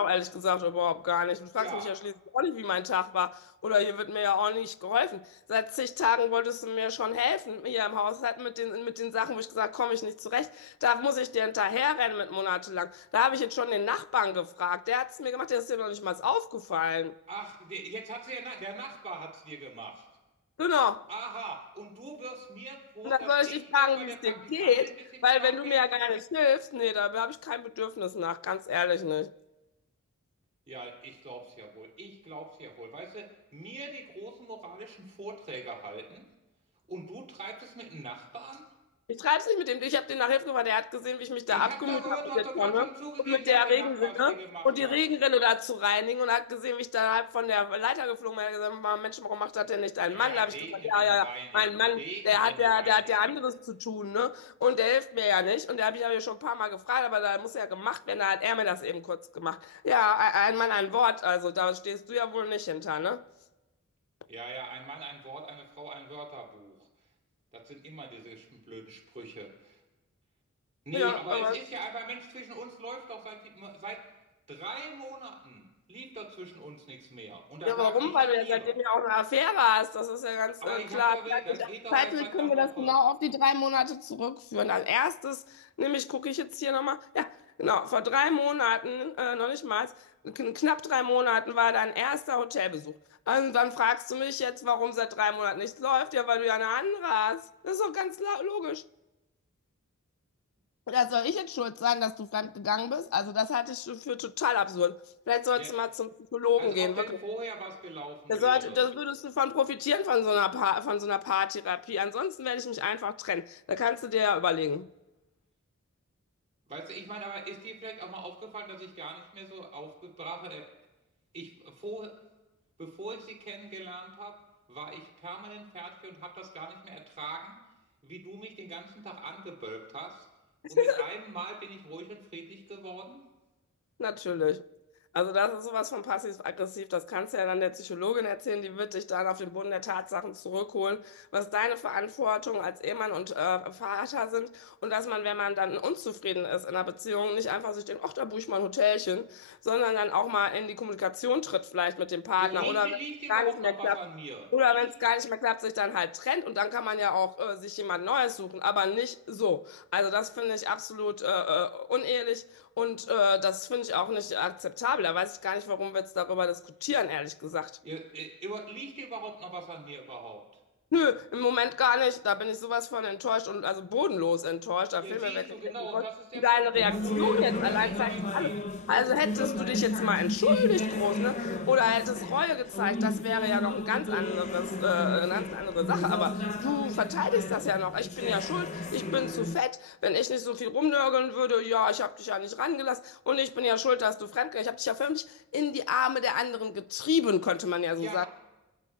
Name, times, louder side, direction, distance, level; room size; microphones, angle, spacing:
voice 1, 0.0-17.1 20.6-21.1 23.0-24.9 25.2-29.3 39.1-42.9 43.3-44.4 44.6-63.2 70.9-71.6 77.7-87.3 87.6-89.9 90.2-92.9 93.3-98.8 100.9-105.0 105.3-107.2 108.3-114.9 130.8-131.0 134.0-134.6 135.1-153.0 153.3-154.0 154.5-162.4 162.8-167.7 170.9-175.5 175.9-176.0 176.4-178.5 178.9-195.3 195.5-198.3, left 8 dB, 85° left, 0.4 m, -28 dB
voice 2, 1.6-1.9 17.3-20.0 21.1-24.9 25.4-25.8 30.7-36.2 36.9-38.6 41.5-45.0 50.1-51.6 52.0-53.1 64.3-66.8 67.5-69.8 70.9-74.0 74.5-78.7 80.6-83.0 105.5-105.7 106.6-108.9 116.7-120.7 121.3-122.1 122.8-124.4 124.7-127.6 128.0-130.3 130.7-133.2 152.4-154.5 154.7-154.9 167.8-170.4 175.0-178.6 198.0-198.3, right 3 dB, 35° right, 2.8 m, -41 dB
sound 1, 176.7-189.6, left 2 dB, 35° left, 0.6 m, -33 dB
28.0 x 17.0 x 2.3 m
head